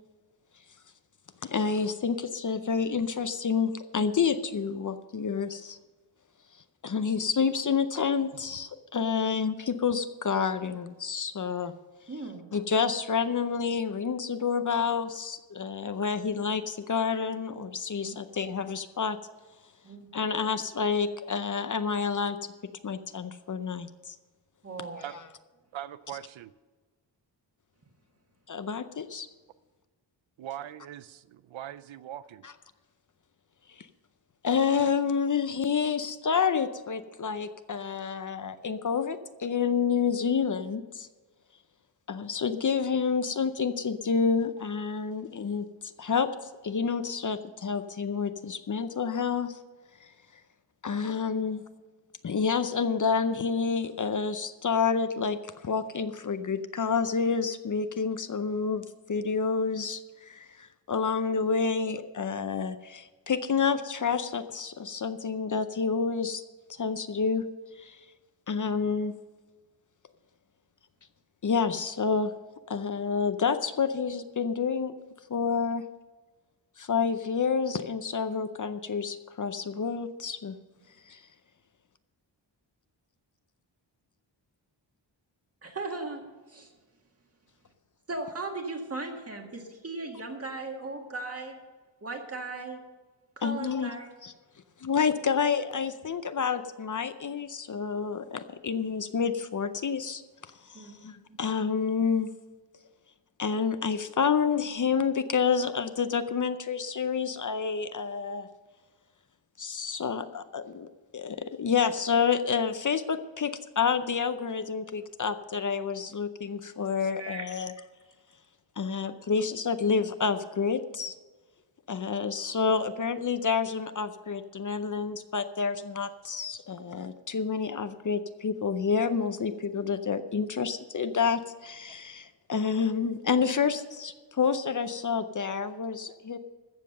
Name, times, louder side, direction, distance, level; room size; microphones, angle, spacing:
voice 1, 1.4-5.8 6.8-11.7 12.5-19.2 20.1-22.4 22.8-24.1 28.5-29.3 32.4-32.5 33.8-33.9 34.4-41.1 42.1-49.6 50.0-50.1 50.8-51.6 52.2-66.4 66.7-67.4 67.8-68.0 68.5-69.1 71.4-72.3 72.7-74.9 75.3-75.8 76.8-80.6 81.1-81.2 93.4-93.9 94.2-94.3 94.8-100.2 100.7-102.3 103.4-108.5 109.6-110.9 111.1-117.7 118.8-121.1 121.9-136.4, left 6 dB, 45° left, 0.6 m, -29 dB
voice 2, 12.1-12.5 18.0-18.2 19.8-20.1 24.6-25.2 85.6-86.7 88.1-91.6 92.0-92.8 93.4-94.1 100.7-101.0 101.3-101.4 117.2-117.6, right 3 dB, 30° right, 1.9 m, -37 dB
voice 3, 25.7-26.5 30.4-32.4 117.0-117.1, right 12 dB, 90° right, 0.6 m, -41 dB
14.0 x 7.5 x 6.5 m
wide cardioid pair, 145°, 45 cm